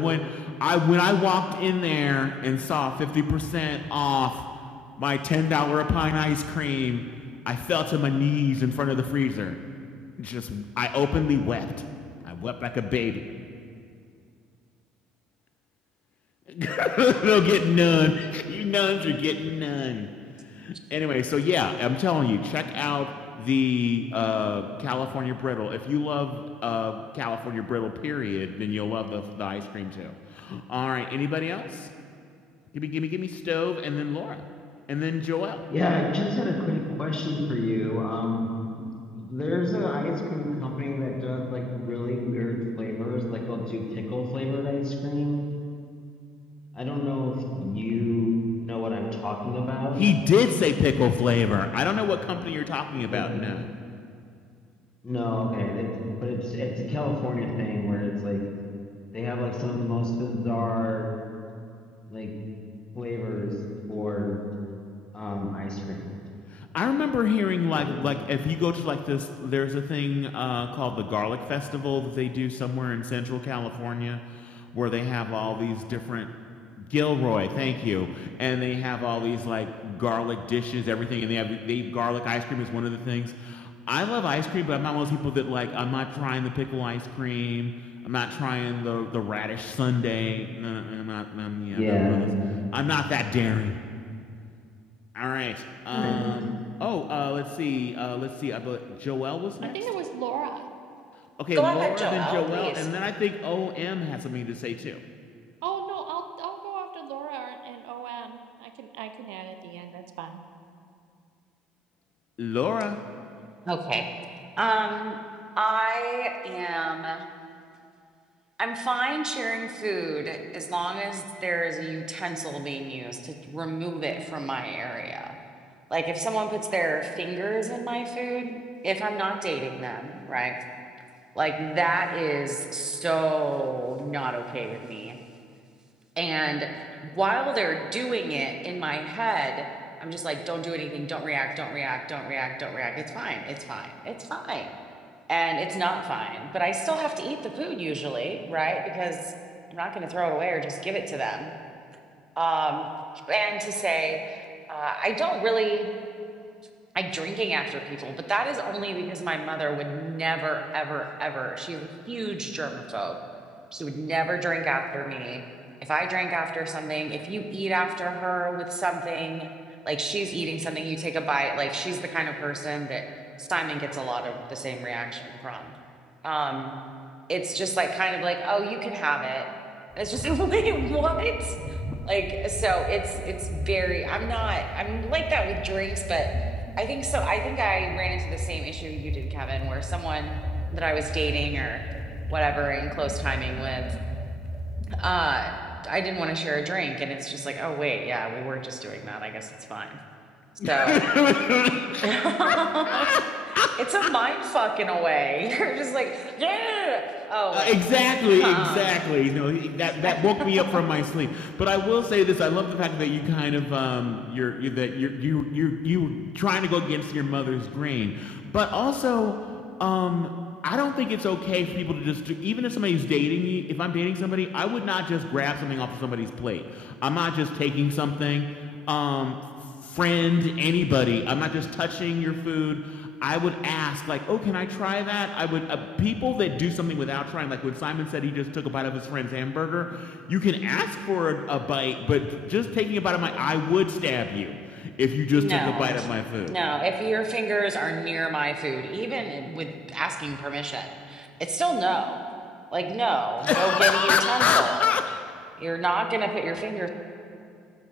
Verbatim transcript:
When I when I walked in there and saw fifty percent off my ten dollar Pine ice cream, I fell to my knees in front of the freezer. Just, I openly wept. I wept like a baby. They'll get none. You nuns are getting none. Anyway, so yeah, I'm telling you, check out the uh, California Brittle. If you love uh, California Brittle, period, then you'll love the, the ice cream too. All right, anybody else? Give me, give me, give me Stove, and then Laura, and then Joelle. Yeah, I just had a quick question for you. Um, there's an ice cream company that does like really weird flavors, like they'll do pickle flavored ice cream. I don't know if you know what I'm talking about. He did say pickle flavor. I don't know what company you're talking about now. No, okay, it, but it's it's a California thing where it's like they have like some of the most bizarre like flavors for um, ice cream. I remember hearing like like if you go to like this, there's a thing uh, called the Garlic Festival that they do somewhere in Central California, where they have all these different Gilroy, thank you, and they have all these like garlic dishes, everything, and they have they garlic ice cream is one of the things. I love ice cream, but I'm not one of those people that like I'm not trying the pickle ice cream. I'm not trying the the radish sundae. No, I'm not. I'm, yeah, yeah. I'm not that daring. All right. Um, oh, uh, let's see. Uh, let's see. I believe Joelle was next. I think it was Laura. Okay, go Laura, ahead, Joelle, then Joelle, please. And then I think O M has something to say too. Oh no, I'll I'll go after Laura and O M. I can I can add at the end. That's fine. Laura. Okay. Um, I am. I'm fine sharing food as long as there is a utensil being used to remove it from my area. Like if someone puts their fingers in my food, if I'm not dating them, right? Like that is so not okay with me. And while they're doing it in my head, I'm just like, don't do anything, don't react, don't react, don't react, don't react. It's fine, it's fine, it's fine. And it's not fine, but I still have to eat the food usually, right? Because I'm not gonna throw it away or just give it to them. Um, and to say, uh, I don't really like drinking after people, but that is only because my mother would never, ever, ever, she's a huge germaphobe. She would never drink after me. If I drank after something, if you eat after her with something, like she's eating something, you take a bite, like she's the kind of person that Simon gets a lot of the same reaction from. Um, it's just like kind of like, oh, you can have it. It's just like, what? Like, so it's it's very, I'm not, I'm like that with drinks, but I think so, I think I ran into the same issue you did, Kevin, where someone that I was dating or whatever in close timing with, uh, I didn't want to share a drink, and it's just like, oh wait, yeah, we were just doing that, I guess it's fine. So it's a mind fuck in a way. You're just like, yeah. Oh, uh, exactly, uh, exactly. You know, that that woke me up from my sleep. But I will say this: I love the fact that you kind of um, you're, you're that you're you you you trying to go against your mother's grain. But also, um, I don't think it's okay for people to just do, even if somebody's dating me. If I'm dating somebody, I would not just grab something off of somebody's plate. I'm not just taking something. Um, friend, anybody. I'm not just touching your food. I would ask, like, oh, can I try that? I would, uh, people that do something without trying, like when Simon said he just took a bite of his friend's hamburger, you can ask for a, a bite, but just taking a bite of my, I would stab you if you just no. took a bite of my food. No, if your fingers are near my food, even with asking permission, it's still no. Like, no, go get a utensil. You're not gonna put your finger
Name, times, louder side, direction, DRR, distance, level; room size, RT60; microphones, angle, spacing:
voice 1, 0.0-4.4 5.0-7.0 7.5-9.5 10.2-11.7 12.2-13.2 16.5-20.1 20.5-23.1 23.4-31.9 32.7-34.4 34.9-35.6 50.0-53.7 66.5-76.3 76.9-87.7 88.0-92.0 92.7-93.8 95.1-96.5 96.8-99.8 101.4-105.0 112.4-113.0 200.6-202.1 202.4-203.2 203.5-204.1 207.5-219.4 219.8-220.3 220.6-229.4 229.8-246.5 253.4-255.2, left 7 dB, 50° left, 10 dB, 0.4 m, -26 dB
voice 2, 35.7-38.5 38.8-38.9 39.1-45.5 46.7-50.0 52.9-53.4 55.0-58.4 59.1-61.1 62.1-62.3 62.9-64.4 65.1-66.1 67.7-67.9 91.7-92.3 95.9-96.4, left 2 dB, 25° left, 1 dB, 1.7 m, -28 dB
voice 3, 99.6-100.6 105.6-110.4, right 9 dB, 85° right, 9 dB, 0.5 m, -35 dB
voice 4, 101.5-102.8 113.7-114.1 114.6-115.2 115.6-117.3 118.6-125.4 125.9-130.6 131.3-135.2 136.2-139.6 140.0-144.7 145.3-149.2 149.7-151.5 152.4-152.9 153.3-155.9 156.9-163.2 163.7-165.4 165.9-169.5 169.9-173.0 173.4-175.7 176.2-176.7 177.3-179.5 180.0-181.8 182.1-186.3 186.8-190.4 190.7-191.8 192.3-193.9 194.9-195.5 195.8-199.9 200.7-201.0 202.0-203.1 203.9-207.7 208.2-208.8 210.0-210.1 245.3-246.1 246.5-252.2 252.7-254.8 255.6-256.9, right 2 dB, 20° right, 6 dB, 0.9 m, -28 dB
sound 1, 179.9-195.6, equal, ahead, 1.0 m, -33 dB
11.5 x 7.1 x 4.3 m, 2.4 s
supercardioid pair, 80°, 3 cm